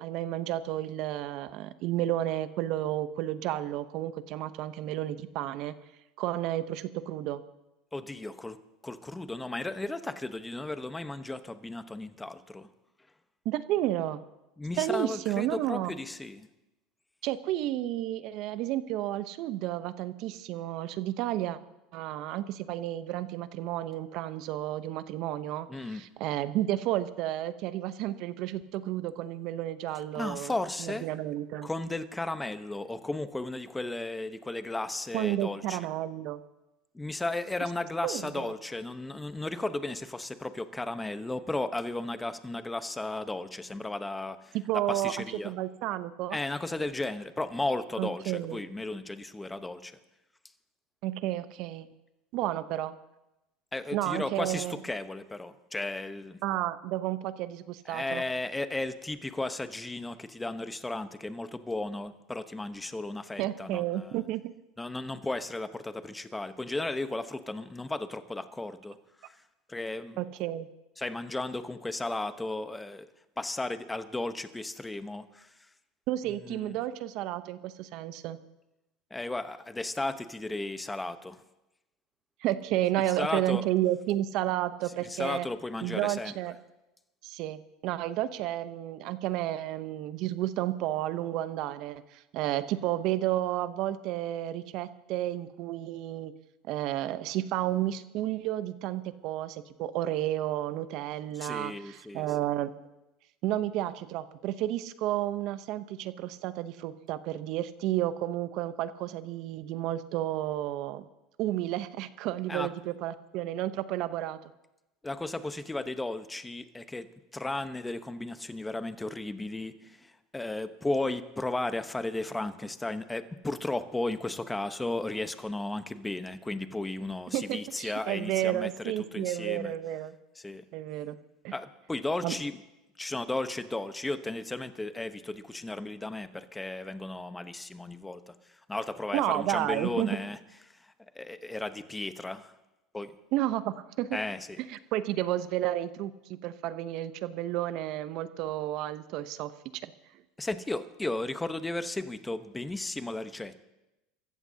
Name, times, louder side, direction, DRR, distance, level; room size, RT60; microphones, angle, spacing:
voice 1, 0.0-5.7 6.2-7.4 13.4-14.2 14.8-15.9 17.2-21.6 21.9-25.7 25.9-31.7 35.1-36.4 38.0-38.5 44.5-46.4 48.0-48.6 51.0-51.9 52.3-52.9 53.9-54.8 56.4-58.2 63.4-64.5 70.2-70.7 76.1-78.4 82.4-85.5 85.8-86.5 87.2-96.3 96.6-102.7 103.4-111.1 111.4-114.5 127.3-130.1 130.7-131.2 131.4-131.5 132.2-132.4 139.1-140.2 143.3-144.2 144.7-149.5 149.8-149.9, right 14 dB, 60° right, 13 dB, 0.8 m, -31 dB
voice 2, 7.9-8.6 8.8-12.7 14.6-16.5 25.7-26.0 30.1-31.1 31.6-35.8 36.9-44.6 44.9-45.5 46.3-50.0 53.7-56.4 57.9-64.2 64.8-69.4 69.7-70.2 71.0-73.1 73.4-75.5 76.4-76.8 79.1-81.4 83.2-83.6 85.0-86.3 101.3-102.3 112.5-112.7 115.0-129.7 130.4-130.6 131.5-132.6 133.0-138.3 138.7-140.4 141.1-142.5 142.9-143.1 144.1-144.6 150.4-153.6, left 2 dB, 10° left, 10 dB, 1.0 m, -35 dB
28.0 x 14.5 x 2.8 m, 0.95 s
supercardioid pair, 100°, 0 cm